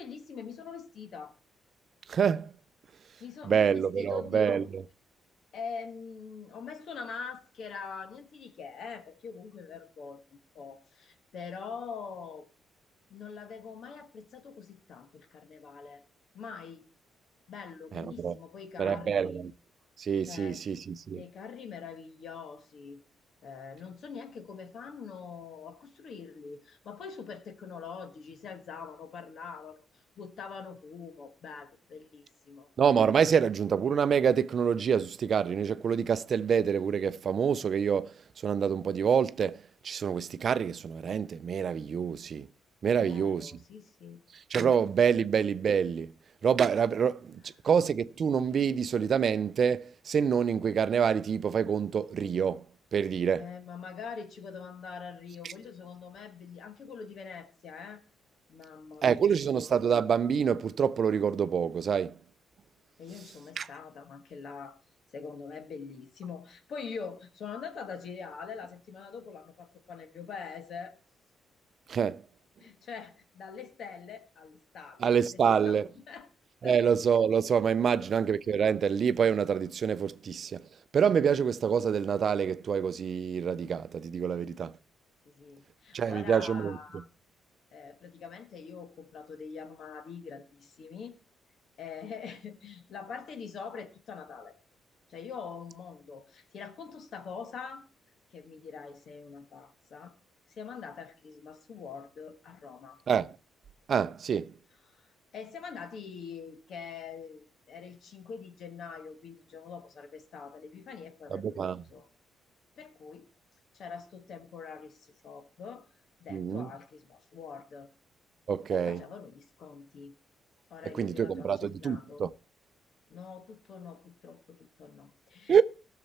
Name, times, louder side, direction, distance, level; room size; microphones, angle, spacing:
voice 1, 0.0-1.4 3.2-4.6 5.5-12.5 13.1-16.0 16.3-16.8 17.5-19.4 20.3-20.6 21.1-23.0 23.4-29.8 30.2-32.7 43.0-44.2 53.4-58.0 58.5-59.3 63.0-64.8 65.1-70.9 72.6-75.8 76.1-76.3 76.6-76.8 77.9-78.0 85.2-87.1 87.7-91.1 91.8-94.5 95.1-97.9 98.3-100.1 100.6-103.0 104.9-111.6 111.9-112.1 112.8-113.3 113.7-115.9 116.2-117.9 118.7-120.1 120.7-122.2 123.1-125.6, left 6 dB, 65° left, 1.5 m, -44 dB
voice 2, 2.1-2.5 3.4-4.6 17.9-18.3 18.8-19.5 20.0-21.2 32.8-38.1 38.4-42.5 42.8-43.5 44.5-46.1 46.4-52.6 52.9-53.4 59.0-62.1 63.6-63.7 71.9-72.2 75.0-75.9 76.6-80.6 80.9-84.7 85.9-86.8 103.1-103.4 103.9-104.5 111.3-111.8 116.3-116.7 118.5-119.0 120.9-122.3 125.5-125.6, right 7 dB, 55° right, 0.5 m, -27 dB
16.0 x 6.7 x 4.3 m
cardioid pair, 90°, 0 cm